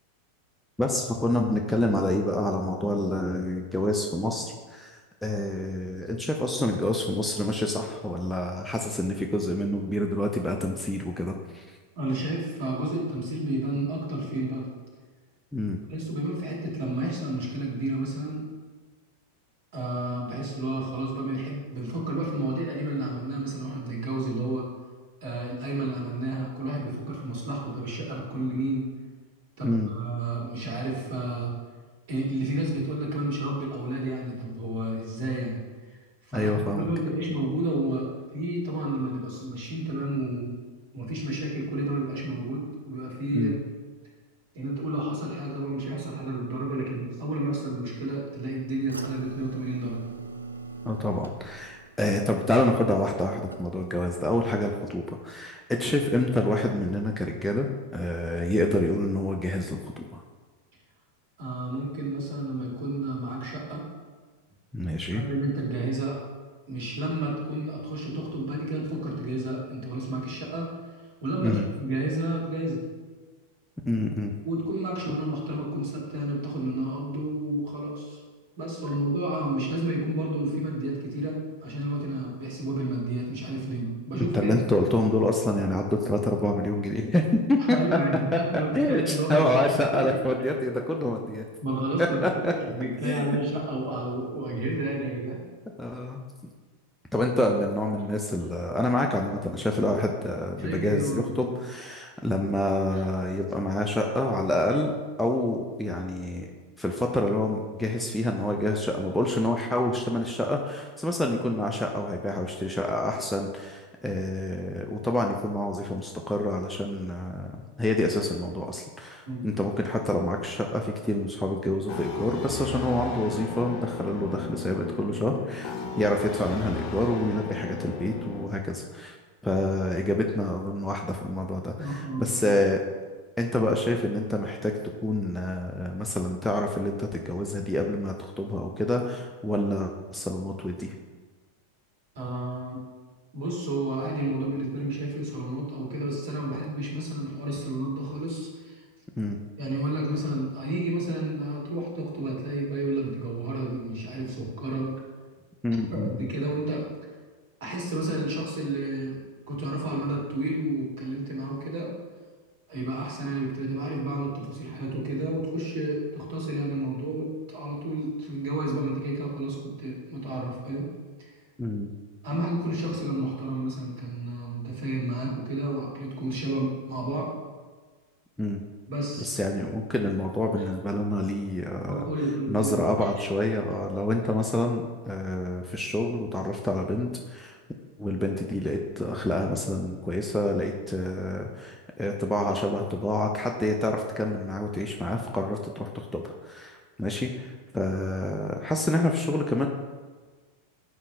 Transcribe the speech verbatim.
بس فكنا بنتكلم على ايه بقى، على موضوع ال- الجواز في مصر. آه، انت شايف اصلا الجواز في مصر ماشي صح، ولا حاسس ان في جزء منه كبير دلوقتي بقى تمثيل وكده؟ انا شايف جزء التمثيل بيبان اكتر فين بقى. امم. بحسه بيبان في حته لما يحصل مشكله كبيره مثلا. آه بحس اللي هو خلاص بقى بنحب بنفكر بقى في المواضيع القديمه اللي عملناها مثلا واحنا بنتجوز، اللي هو آه القايمه اللي عملناها، كل واحد بيفكر في مصلحته. طب الشقه بتكون لمين؟ طب امم. آه مش عارف. آه اللي في ناس بتقول لك كمان مش هربي الاولاد، يعني طب هو ازاي يعني؟ ايوه فالحاجات دي كلها ما فاهمك. بتبقاش موجوده. وفي طبعا لما نبقى ماشيين تمام و- ومفيش مشاكل، كل ده ما بيبقاش موجود، وبيبقى في امم. يعني انت تقول لو حصل حاجه، طبعا مش هيحصل حاجه للدرجه، لكن اول ما يحصل المشكله تلاقي الدنيا اتقلبت مية وتمانين درجه. اه طبعا. آه طب تعالى ناخدها واحده واحده في موضوع الجواز ده. اول حاجه الخطوبه، انت شايف امتى الواحد مننا كرجاله آه يقدر يقول ان هو جاهز للخطوبه؟ آه ممكن مثلا لما يكون معاك شقه ماشي. قبل ان انت تجهزها، مش لما تكون هتخش تخطب بعد كده تفكر تجهزها. انت خلاص معاك الشقه، ولما تحب امم. تجهزها تجهزها، امم. وتكون معاك شغلانه محترمه تكون ثابته، يعني بتاخد منها قبض وخلاص. بس هو الموضوع مش لازم يكون برضو في ماديات كتيره، عشان الوقت انا بيحسبوها بالماديات، مش عارف ليه بشوف انت في اللي ناس. انت قلتهم دول اصلا يعني عدوا ثلاثة اربعة مليون جنيه. ايوه يعني بالظبط انا بتكلم اللي هو هو معاه شقه لك ماديات، ايه ده كله ماديات؟ ما خلاص كل كفايه عليها شقه و- واجهزه يعني يا جدعان. آه. طب انت من نوع من الناس اللي انا معاك عامه، انا شايف الواحد آه، بيبقى شايف ايه جاهز برضه؟ يخطب لما يبقى معاه شقه على الاقل، او يعني في الفتره اللي هو جاهز فيها ان هو يجهز شقه. ما بقولش ان هو يحوش ثمن الشقه، بس مثلا يكون معاه شقه وهيبيعها ويشتري شقه احسن. آه، وطبعا يكون معاه وظيفه مستقره، علشان آه، هي دي اساس الموضوع اصلا. مم. انت ممكن حتى لو معاك شقه، في كتير من صحابي اتجوزوا في ايجار بس عشان هو عنده وظيفه دخل له دخل ثابت كل شهر، يعرف يدفع منها الإيجار ويلبي حاجات البيت وهكذا. فإجابتنا أظن واحدة في الموضوع ده. اه اه بس آه، أنت بقى شايف إن أنت محتاج تكون آه، مثلا تعرف اللي أنت تتجوزها دي قبل ما تخطبها أو كده، ولا الصالونات ودي؟ آه، بص هو عادي الموضوع بالنسبه لي مش هيفرق صالونات او كده، بس انا ما بحبش مثلا حوار الصالونات ده خالص. مم. يعني يقول لك مثلا هيجي مثلا هتروح تخطب هتلاقي بقى يقول لك دي جوهره، دي مش عارف سكره مم. دي كده. وانت احس مثلا الشخص اللي كنت اعرفه على المدى الطويل واتكلمت معاه وكده هيبقى احسن يعني بكتير، تبقى عارف بقى عن تفاصيل حياته كده وتخش تختصر يعني الموضوع وت- على طول في الجواز بقى، ما انت كده كده خلاص كنت متعرف، فاهم. مم. اهم حاجه يكون الشخص ده محترم مثلا، كان متفاهم معاك وكده وعقليتكم شبه مع بعض. مم. بس بس يعني ممكن الموضوع بالنسبة لنا ليه اه آه، قول لي كنت بتقول نظرة إيه؟ أبعد شوية. آه، لو أنت مثلا آه، في الشغل وتعرفت على بنت، والبنت دي لقيت أخلاقها مثلا كويسة، لقيت آه، آه، طباعها شبه طباعك، حد هي تعرف تكمل معاه وتعيش معاه، فقررت تروح تخطبها. ماشي. فحاسس إن إحنا في الشغل كمان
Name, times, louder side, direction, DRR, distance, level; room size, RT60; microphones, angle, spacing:
voice 1, 0.8-11.8 15.5-15.8 29.6-29.9 36.3-36.9 43.3-43.5 50.8-60.2 64.7-65.2 71.4-71.7 73.9-74.3 84.1-88.0 88.3-91.4 92.0-92.5 93.0-93.3 95.8-96.2 97.1-104.9 105.2-106.5 106.8-129.2 129.4-132.8 133.4-134.7 135.0-140.9 149.2-149.4 155.6-156.3 171.6-171.9 178.4-178.6 179.2-182.1 182.5-187.6 188.0-199.7, left 1 dB, 5° left, 1 dB, 0.5 m, -27 dB
voice 2, 12.0-14.7 15.9-18.4 19.7-24.7 25.2-28.9 29.6-31.5 32.1-35.6 36.3-40.5 40.9-43.5 44.5-50.0 61.4-63.8 65.1-66.2 66.7-70.7 71.2-72.8 74.4-78.2 78.6-84.6 87.7-90.1 91.6-95.5 100.6-101.5 102.9-103.0 119.3-119.5 131.8-132.5 142.2-142.8 143.3-148.8 149.6-154.9 155.9-156.9 157.6-159.2 159.5-161.9 162.7-170.8 171.2-171.3 172.2-177.3 178.9-179.3 181.8-183.1, right 1 dB, 50° right, -2 dB, 1.8 m, -31 dB
sound 1, 48.9-54.1 54.4-54.9 55.3-55.4, right 4 dB, 80° right, 0.4 m, -41 dB
sound 2, 121.9-128.5, left 4 dB, 40° left, 0.7 m, -35 dB
8.3 x 5.5 x 2.6 m, 1.4 s
figure-of-eight pair, 90°, 0 cm